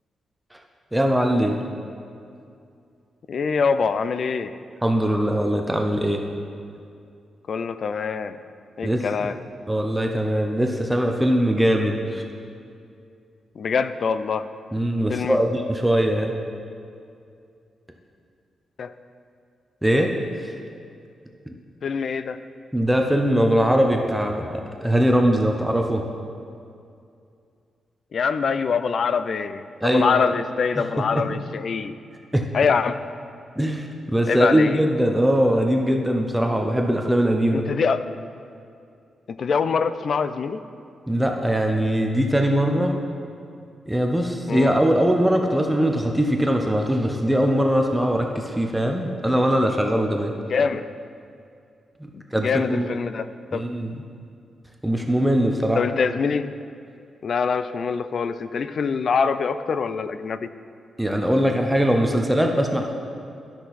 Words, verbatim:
يا معلم. ايه يابا عامل ايه؟ الحمد لله، والله انت عامل ايه؟ كله تمام. ايه لسه. الكلام؟ والله تمام، لسه سامع فيلم جامد. بجد والله. مم، بس هو فيلم قديم شوية يعني. ده ايه؟ فيلم ايه ده؟ ده فيلم بالعربي بتاع هاني رمزي لو تعرفه. يا عم ايوه، ابو العربي ابو العربي ايوه. السيد ابو العربي الشهيد. ايوه يا عم. بس عيب قديم عليك. جدا، اه قديم جدا بصراحة، وبحب الافلام القديمة. انت دي انت دي اول مره تسمعه يا زميلي؟ لا يعني دي تاني مرة. يا بص، هي امم اول اول مرة كنت بسمع منه تخاطيفي كده، ما سمعتوش، بس دي اول مرة اسمعه واركز فيه، فاهم؟ انا وانا اللي اشغله كمان. جامد. كان جامد فيلم. الفيلم ده. طب مم. ومش ممل طب انت بصراحة. يا زميلي، لا لا مش ممل خالص. انت ليك في العربي اكتر ولا الاجنبي؟ يعني اقول لك على حاجة، لو مسلسلات بسمع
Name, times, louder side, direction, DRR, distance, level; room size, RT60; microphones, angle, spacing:
voice 1, 0.9-1.6 4.8-6.2 8.8-9.1 9.7-12.2 14.7-16.3 19.8-20.5 21.5-21.6 22.7-26.1 29.8-30.3 31.1-31.2 32.3-32.4 33.6-37.7 41.1-43.0 43.9-50.3 52.3-52.9 53.5-54.0 54.8-55.8 61.0-62.9, equal, 5° right, 3 dB, 0.5 m, -21 dB
voice 2, 3.3-4.5 7.5-8.4 8.8-9.4 13.6-14.5 15.1-15.4 18.8-18.9 21.8-22.4 28.1-32.0 32.5-33.0 34.3-34.8 37.5-38.1 39.3-40.6 44.5-44.7 50.4-50.9 52.1-53.7 55.7-56.6 57.2-60.5, left 5 dB, 50° left, 12 dB, 0.3 m, -24 dB
12.5 x 5.9 x 4.1 m, 2.4 s
wide cardioid pair, 155°, 0 cm